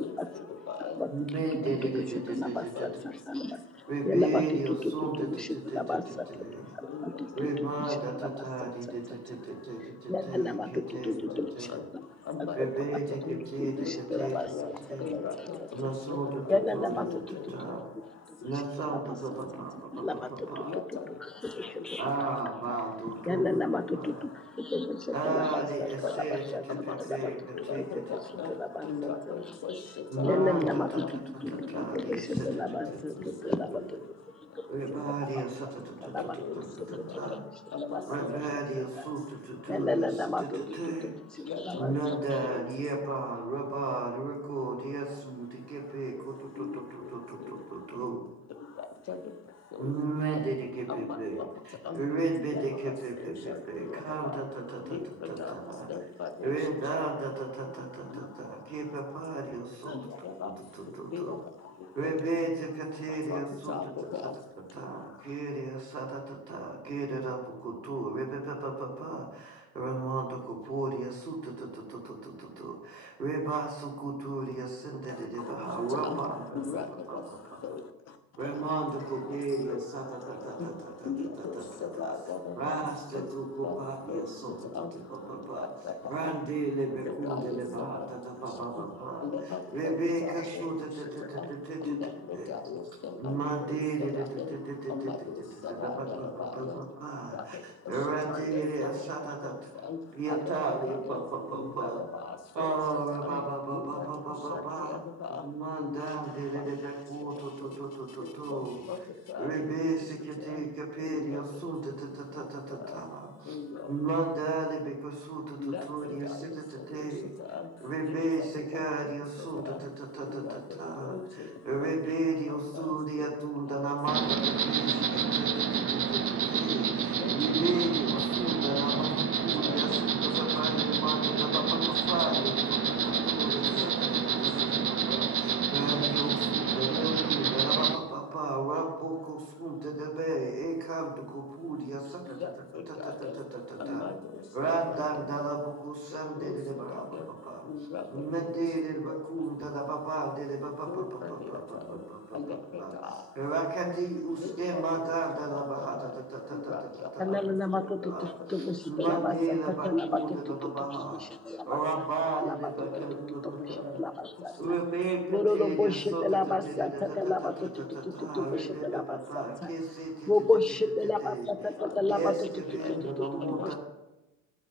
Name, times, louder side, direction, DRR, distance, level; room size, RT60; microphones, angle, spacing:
voice 1, 0.0-1.0 1.6-1.9 2.8-2.9 6.9-7.1 11.7-11.8 12.3-12.6 13.2-13.4 13.8-14.7 15.0-16.2 16.4-16.7 17.0-17.8 20.6-21.0 21.8-21.9 26.0-26.3 26.7-27.8 28.1-28.5 28.8-30.4 30.9-31.1 31.5-31.8 32.9-33.0 36.4-36.6 37.2-37.3 37.7-38.6 41.5-42.6 46.6-47.1 47.4-47.5 48.8-49.2 49.8-49.9 50.3-50.4 50.9-51.5 51.8-52.0 52.5-52.9 53.2-54.4 54.9-55.0 55.4-55.5 55.9-56.5 56.9-57.0 59.9-60.5 61.1-61.4 62.0-62.1 63.3-63.4 63.7-63.8 64.1-64.3 75.4-75.5 75.9-76.2 76.5-76.9 77.1-77.2 77.6-77.8 79.7-80.1 80.5-80.7 81.0-82.7 83.1-83.2 83.6-83.8 84.1-84.2 84.7-84.9 85.6-85.9 86.2-86.4 87.0-88.1 89.2-89.9 90.2-90.6 91.3-91.5 91.8-93.4 94.0-94.6 94.9-96.8 97.3-97.4 98.2-98.9 99.8-100.0 100.3-101.2 101.5-102.7 103.2-103.4 103.7-104.1 104.5-105.4 105.8-106.0 106.5-106.7 108.5-108.6 108.9-109.0 109.3-109.6 110.5-110.6 111.0-111.4 112.8-113.0 113.5-113.9 115.6-116.5 117.0-117.1 117.4-117.7 118.0-118.5 118.7-118.8 119.5-119.8 120.2-121.5 121.8-121.9 122.5-123.3 127.2-127.3 128.1-128.2 128.7-129.0 129.6-130.0 131.5-131.9 132.2-132.4 133.1-133.2 133.8-133.9 137.0-137.1 137.8-137.9 142.4-143.4 143.8-145.3 146.4-146.6 146.9-147.2 147.6-148.3 149.0-149.2 150.9-151.6 151.9-152.0 152.3-153.2 153.8-153.9 154.4-155.1 155.4-156.1 156.5-158.3 162.8-163.0 163.6-164.0 171.8-171.9 172.2-172.3 172.8-173.0 173.4-173.7, left 6 dB, 30° left, 8 dB, 1.5 m, -38 dB
voice 2, 1.1-3.0 3.5-3.6 3.9-6.7 7.3-11.9 12.5-15.2 15.7-17.8 18.4-20.7 21.9-24.3 25.1-27.9 28.4-28.5 30.1-31.2 31.5-34.0 34.7-37.4 38.0-41.4 41.7-48.2 49.8-55.9 56.4-61.3 62.0-64.1 64.7-76.8 77.1-77.6 78.4-82.2 82.6-92.5 93.2-95.1 95.4-99.8 100.1-102.0 102.5-105.0 105.3-109.1 109.4-113.6 113.8-117.3 117.8-144.0 144.5-157.6 158.0-161.2 161.7-164.0 164.6-173.8, right 3 dB, 80° right, -1 dB, 2.4 m, -35 dB
voice 3, 1.8-2.9 3.3-3.6 4.1-4.4 4.8-4.9 5.2-5.5 5.7-6.2 6.8-7.5 8.9-9.0 10.1-11.5 13.6-14.7 15.1-15.2 16.5-17.2 18.9-19.0 19.9-20.6 21.4-22.1 22.7-22.8 23.3-24.3 24.6-26.1 26.5-26.6 27.8-27.9 28.6-29.1 30.2-31.0 31.4-33.1 33.4-33.8 34.6-34.7 36.1-36.2 37.9-38.0 39.7-40.6 41.0-41.9 157.2-158.1 158.5-160.4 161.5-161.7 162.4-162.6 164.0-164.5 165.3-167.7 168.1-169.7 170.3-172.3, left 2 dB, ahead, 12 dB, 0.6 m, -31 dB
Insect, 124.1-138.0, right 8 dB, 25° right, 1.1 m, -29 dB
12.0 x 7.9 x 7.2 m, 0.95 s
figure-of-eight pair, 70°, 48 cm